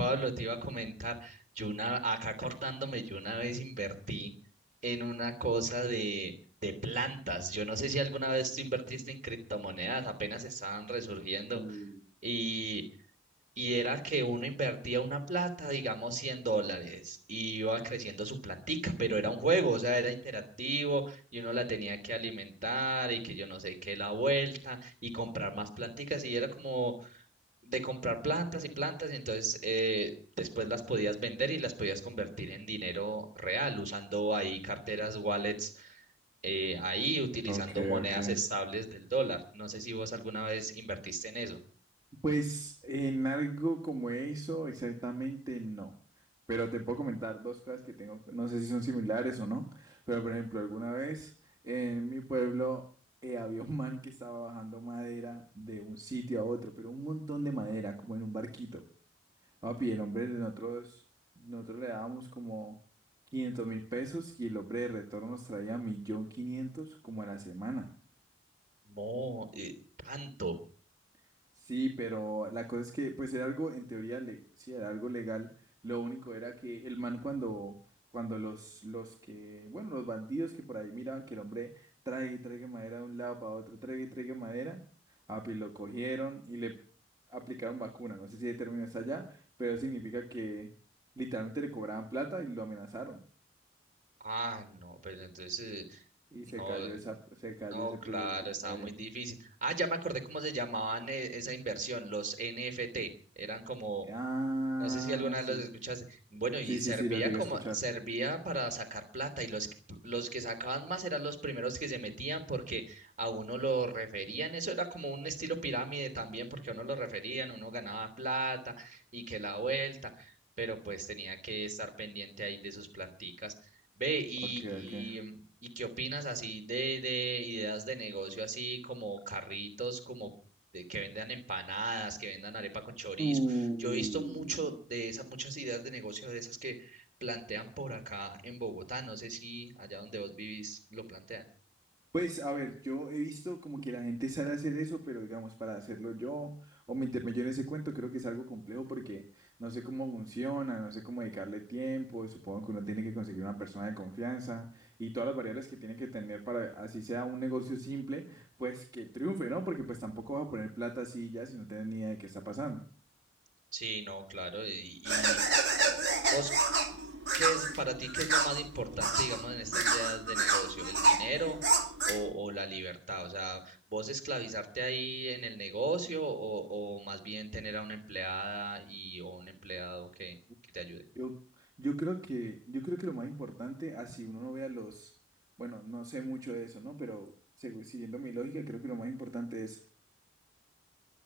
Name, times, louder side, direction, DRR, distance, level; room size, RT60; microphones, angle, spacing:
voice 1, 0.0-4.3 4.8-6.3 6.6-11.8 12.2-12.8 13.6-27.2 27.6-30.1 30.4-36.0 36.4-41.6 68.9-69.7 70.0-70.6 94.2-96.0 96.5-96.9 97.7-103.1 103.4-104.1 104.8-123.5 124.0-130.3 130.7-141.4 163.7-165.9 166.3-166.7 167.3-171.6 172.1-180.4 180.7-181.0, right 2 dB, 45° right, 9 dB, 3.1 m, -35 dB
voice 2, 11.5-11.9 37.5-38.4 42.2-45.9 46.5-52.8 53.2-58.8 59.6-61.0 61.4-62.8 63.3-67.9 71.6-75.5 75.8-77.8 78.1-84.8 85.3-86.8 87.3-90.7 91.2-93.2 96.3-98.9 104.1-105.6 106.7-107.8 124.6-125.1 133.2-134.8 142.1-162.8 165.2-165.4 181.2-185.1 185.6-187.3 187.6-189.9, right 2 dB, 20° right, 3 dB, 1.7 m, -37 dB
sound 1, 165.1-172.3, right 4 dB, 70° right, 2.6 m, -29 dB
23.5 x 8.1 x 7.3 m, 0.44 s
head